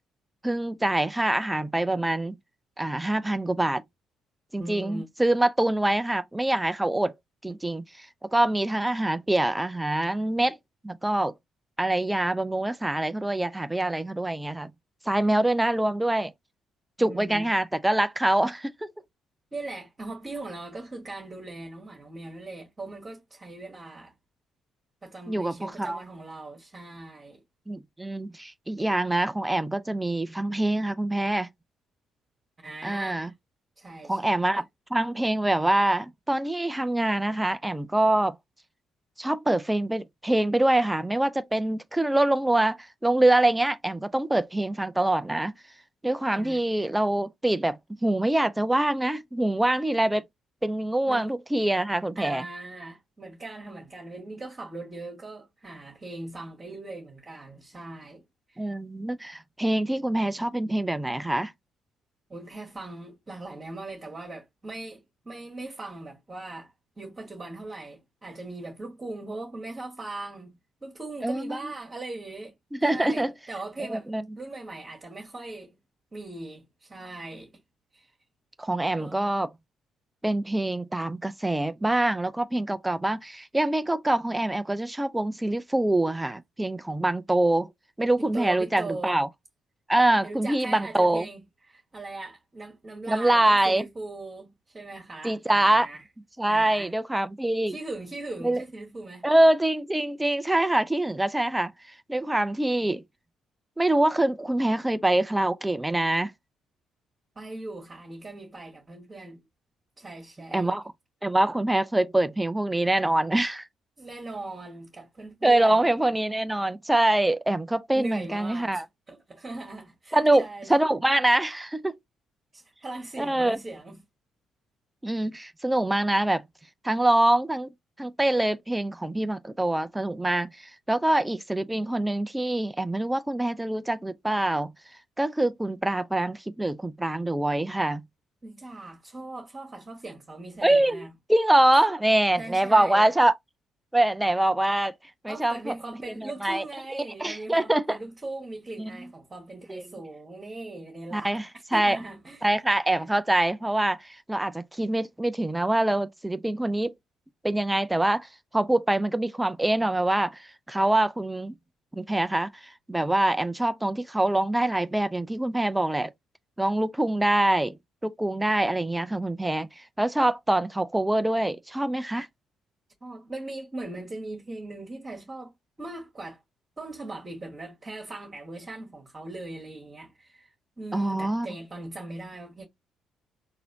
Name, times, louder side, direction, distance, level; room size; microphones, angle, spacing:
voice 1, 0.4-2.4 2.8-3.8 4.5-7.1 7.4-8.1 8.3-10.6 10.8-11.3 11.8-14.7 15.1-16.3 17.0-18.9 25.3-26.0 27.7-31.5 32.8-33.3 34.1-34.6 34.9-38.4 39.2-45.5 46.0-50.2 50.6-52.5 58.6-61.5 71.2-71.6 72.7-73.3 73.9-74.2 78.6-79.5 80.2-87.7 88.0-89.3 89.9-91.3 93.1-93.8 95.2-95.9 96.4-97.8 98.4-98.6 99.2-101.7 102.1-103.0 103.8-106.3 110.5-110.8 111.2-113.6 115.4-118.8 120.1-122.0 123.2-123.6 125.0-126.4 126.8-127.7 128.0-130.5 130.9-134.7 135.2-138.0 140.6-143.3 143.9-144.9 145.2-145.7 146.2-146.6 147.2-148.0 148.8-148.9 149.7-149.8 151.1-152.0 152.4-156.9 157.4-158.3 158.5-161.5 161.9-166.1 166.6-167.7 168.0-172.3 180.9-181.5, right 1 dB, 10° right, 0.5 m, -25 dB
voice 2, 4.6-5.1 17.0-17.4 19.5-24.1 25.0-27.4 32.6-33.3 33.8-34.3 34.5-34.6 46.3-46.6 51.1-51.2 52.1-58.2 58.5-58.7 62.3-70.6 70.8-74.1 74.4-75.8 76.1-77.5 77.9-78.1 79.0-79.3 88.2-89.2 90.2-96.1 96.4-96.9 97.7-99.3 107.3-109.4 110.0-110.7 114.0-115.9 117.9-120.7 122.5-124.0 138.4-141.1 142.4-143.1 145.3-151.3 151.7-152.5 173.0-176.4 176.8-182.6, right 2 dB, 25° right, 1.7 m, -40 dB
4.0 x 2.7 x 2.6 m
figure-of-eight pair, 45°, 0 cm